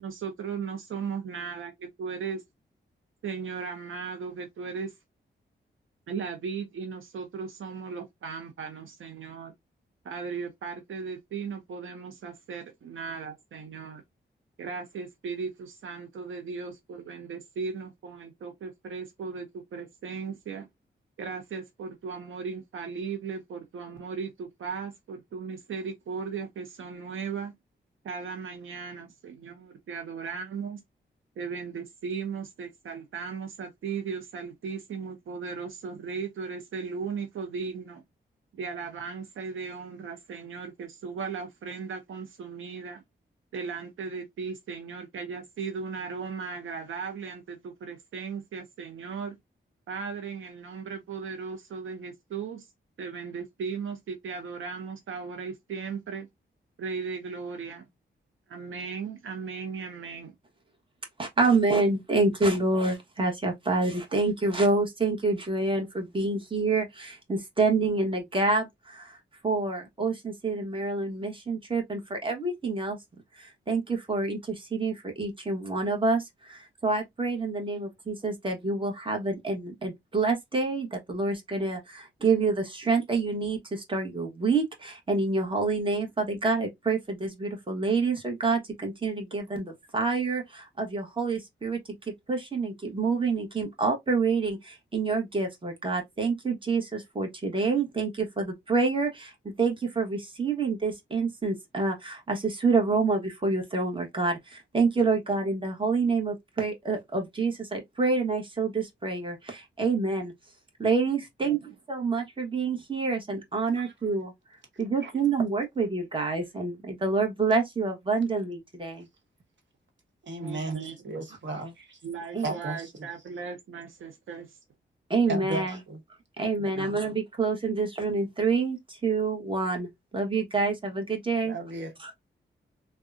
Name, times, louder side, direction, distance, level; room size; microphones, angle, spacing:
voice 1, 0.0-2.4 3.2-5.0 6.1-9.5 10.0-14.0 14.6-20.7 21.2-27.5 28.0-30.8 31.4-38.0 38.5-43.0 43.5-49.4 49.9-52.7 53.0-56.3 56.8-57.9 58.5-60.3 111.4-111.6 120.4-121.0 122.0-124.6 126.6-127.0, right 5 dB, 80° right, 0.6 m, -37 dB
voice 2, 61.2-69.2 69.4-73.0 73.3-91.9 92.3-110.3 110.8-114.3 114.8-119.1 122.3-122.5 125.1-125.8 126.4-131.6 132.0-132.1, right 3 dB, 25° right, 1.1 m, -27 dB
voice 3, 120.2-120.8 121.0-122.0 122.4-123.1 125.3-126.0 131.4-131.9, right 2 dB, 65° right, 1.1 m, -35 dB
3.5 x 2.2 x 2.5 m
cardioid pair, 80°, 20 cm